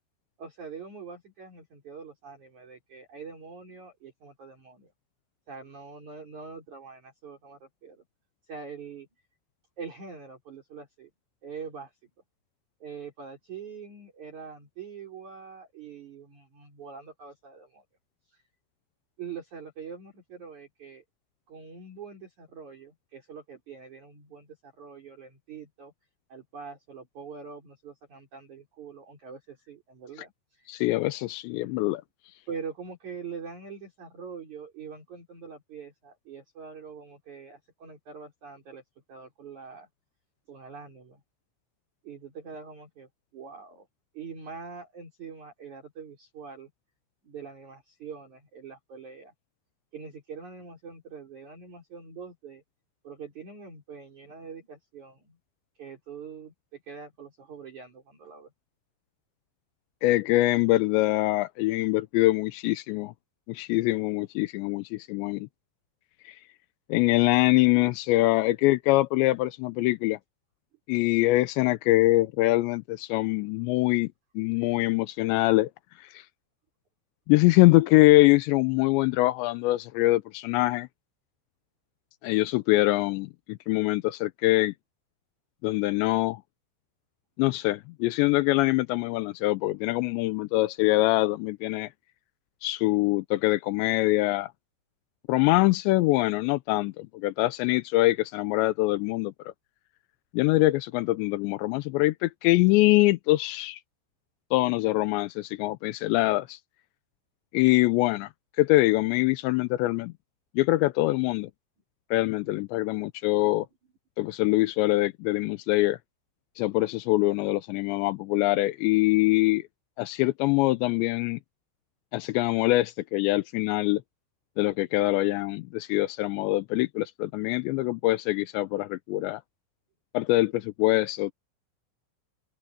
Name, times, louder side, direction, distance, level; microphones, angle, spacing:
voice 1, 0.4-4.9 5.5-8.0 8.4-9.1 9.8-11.1 11.4-11.9 12.8-17.8 18.3-18.4 19.2-21.0 21.5-25.9 26.3-30.8 32.5-38.8 39.1-39.9 40.5-41.2 42.0-43.9 44.1-46.7 47.2-49.3 49.9-52.6 53.0-55.4 55.8-58.5 120.9-121.0, right 6 dB, 40° right, 5.5 m, -44 dB
voice 2, 30.7-32.0 60.0-63.1 63.5-65.5 66.3-66.4 66.9-70.2 70.9-74.1 74.4-75.7 76.0-76.3 77.3-80.9 82.2-84.7 85.6-86.4 87.4-91.9 92.6-94.5 95.3-99.3 100.3-103.8 104.5-106.6 107.5-108.3 108.6-110.1 110.6-111.5 112.1-113.7 114.2-116.0 116.6-119.6 120.0-121.4 122.1-124.0 124.6-129.4 130.1-131.3, left 19 dB, 80° left, 2.7 m, -24 dB
omnidirectional pair, 5.7 m